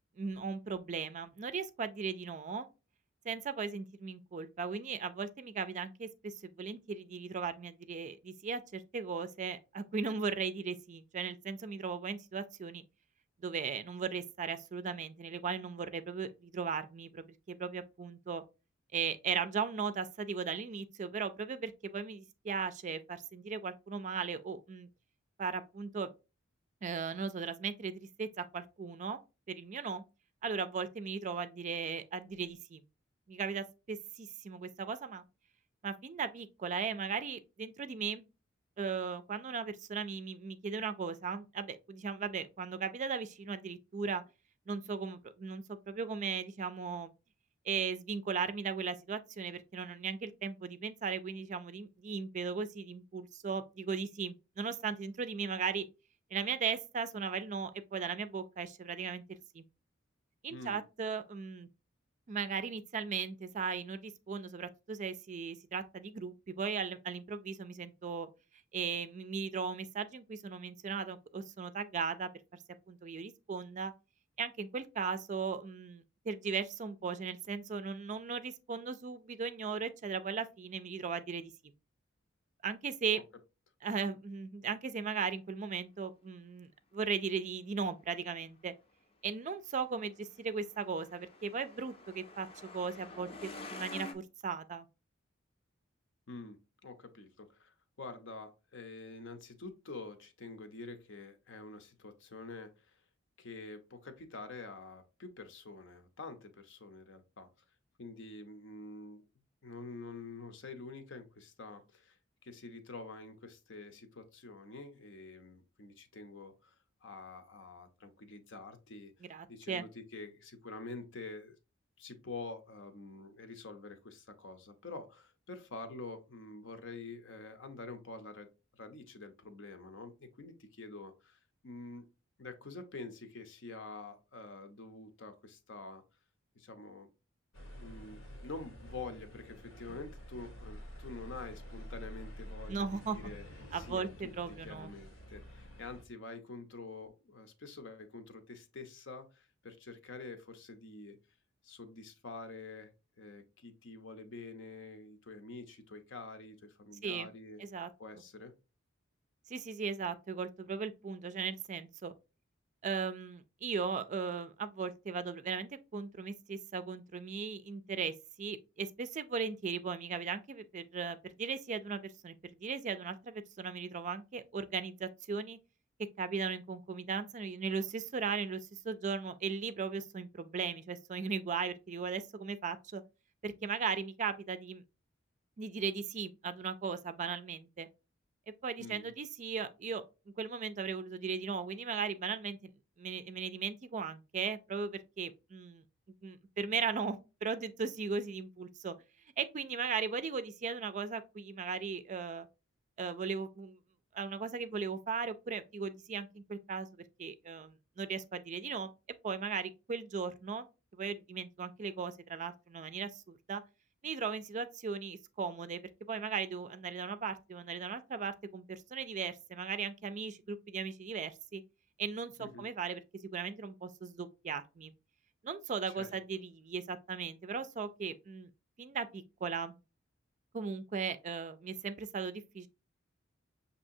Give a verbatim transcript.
Mhmm, ho un problema: non riesco a dire di no, senza poi sentirmi in colpa. Quindi a volte mi capita anche spesso e volentieri di ritrovarmi a dire di sì a certe cose a cui non vorrei dire sì, cioè nel senso mi trovo poi in situazioni dove non vorrei stare assolutamente, nelle quali non vorrei proprio ritrovarmi, proprio perché proprio appunto, ehm, era già un no tassativo dall'inizio, però proprio perché poi mi dispiace far sentire qualcuno male o, mhmm, far appunto Ehm, non lo so, trasmettere tristezza a qualcuno per il mio no, allora a volte mi ritrovo a dire a dire di sì. Mi capita spessissimo questa cosa, ma ma fin da piccola, eh, magari dentro di me, uhm, quando una persona mi mi mi chiede una cosa, vabbè, diciamo vabbè, quando capita da vicino addirittura non so come pro non so proprio come, diciamo, ehm, svincolarmi da quella situazione perché non ho neanche il tempo di pensare, quindi diciamo di di impeto, così, di impulso, dico di sì, nonostante dentro di me magari nella mia testa suonava il no e poi dalla mia bocca esce praticamente il sì. In Mh. chat, mhmm, magari inizialmente, sai, non rispondo, soprattutto se si si tratta di gruppi, poi al all'improvviso mi sento ehm, mi mi ritrovo messaggi in cui sono menzionata o o sono taggata per far sì appunto che io risponda e anche in quel caso, mhmm, tergiverso un po', cioè nel senso non non non rispondo subito, ignoro eccetera, poi alla fine mi ritrovo a dire di sì. Anche Ho se capito. eh, mhmm, anche se magari in quel momento, mhmm, vorrei dire di di no praticamente. E non so come gestire questa cosa, perché poi è brutto che faccio cose a volte in maniera forzata. Mh, ho capito. Guarda, ehm, innanzitutto ci tengo a dire che è una situazione che può capitare a più persone, a tante persone in realtà. Quindi, mhmm, non non non sei l'unica in questa che si ritrova in queste situazioni, ehm, quindi ci tengo a a tranquillizzarti Grazie. dicendoti che sicuramente si può, uhm, risolvere questa cosa. Però per farlo, mhmm, vorrei, ehm, andare un po' alla ra radice del problema, no, e quindi ti chiedo, mhmm, da cosa pensi che sia, uhm, dovuta questa, diciamo, mhmm, non voglia, perché effettivamente tu uhm, tu non hai spontaneamente voglia No, di dire a sì a volte tutti proprio no. chiaramente, e anzi vai contro uhm, spesso vai contro te stessa per cercare forse di soddisfare, ehm, chi ti vuole bene, i tuoi amici, i tuoi cari, i tuoi Sì, familiari, può esatto. essere? Sì, sì, sì, esatto, hai colto proprio il punto, cioè nel senso Uhm, io, uhm, a volte vado v veramente contro me stessa, contro i miei interessi e spesso e volentieri poi mi capita anche pe per per dire sì ad una persona e per dire sì ad un'altra persona mi ritrovo anche organizzazioni che capitano in concomitanza ne nello stesso orario, nello stesso giorno e lì proprio sto in problemi, cioè sto nei guai perché dico: "Adesso come faccio?" Perché magari mi capita di di dire di sì ad una cosa banalmente e poi dicendo Mh, di sì io io in quel momento avrei voluto dire di no, quindi magari banalmente me ne me ne dimentico anche proprio perché, mhmm, mhmm, per me era no, però ho detto sì così d'impulso. E quindi magari poi dico di sì ad una cosa a cui magari, uhm, uhm, volevo mhmm, a una cosa che volevo fare, oppure dico di sì anche in quel caso perché, uhm, non riesco a dire di no e poi magari quel giorno, che poi io dimentico anche le cose tra l'altro in una maniera assurda, mi ritrovo in situazioni scomode, perché poi magari devo andare da una parte, devo andare da un'altra parte con persone diverse, magari anche amici, gruppi di amici diversi e non so mh-mh, come fare perché sicuramente non posso sdoppiarmi. Non so da cosa certo. derivi esattamente, però so che, mhmm, fin da piccola comunque, uhm, mi è sempre stato diffici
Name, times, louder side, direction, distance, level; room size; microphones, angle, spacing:
voice 1, 0.2-2.7 3.2-12.8 13.4-18.4 18.9-24.9 25.4-26.1 26.8-29.2 29.5-30.0 30.4-32.8 33.3-35.2 35.8-38.2 38.8-44.2 44.7-47.1 47.7-55.9 56.3-59.2 59.5-59.6 60.4-61.7 62.3-68.3 68.7-72.3 72.9-73.9 74.4-81.5 82.6-83.2 83.8-88.7 89.2-94.9 119.3-119.8 142.7-143.2 143.7-144.9 157.0-157.3 157.6-157.9 159.5-162.1 162.8-172.3 172.6-175.6 176.2-183.0 183.4-184.8 185.6-187.9 188.6-190.0 190.4-192.7 193.0-195.8 196.2-199.0 199.4-202.5 203.0-203.8 204.1-206.9 207.2-208.9 209.2-210.7 210.9-213.6 214.0-215.8 216.1-221.6 222.0-223.0 223.3-224.9 225.4-228.5 228.8-229.8 230.5-232.7, right 5 dB, 40° right, 0.4 m, -37 dB
voice 2, 60.5-60.8 96.3-96.6 96.8-102.7 103.4-107.5 108.0-109.2 109.6-112.2 112.4-116.7 117.0-119.1 119.5-121.6 122.0-128.5 128.7-132.0 132.4-136.0 136.5-137.1 137.8-143.4 143.7-144.3 144.6-151.2 151.6-152.9 153.2-157.6 158.0-158.5 188.8-189.1 222.4-222.7 225.9-226.1, left 3 dB, 65° left, 0.7 m, -47 dB
Truck, 90.0-94.1, left 3 dB, 30° left, 0.6 m, -48 dB
sound 1, 137.5-146.0, equal, 90° left, 1.1 m, -49 dB
6.3 x 2.8 x 2.6 m
head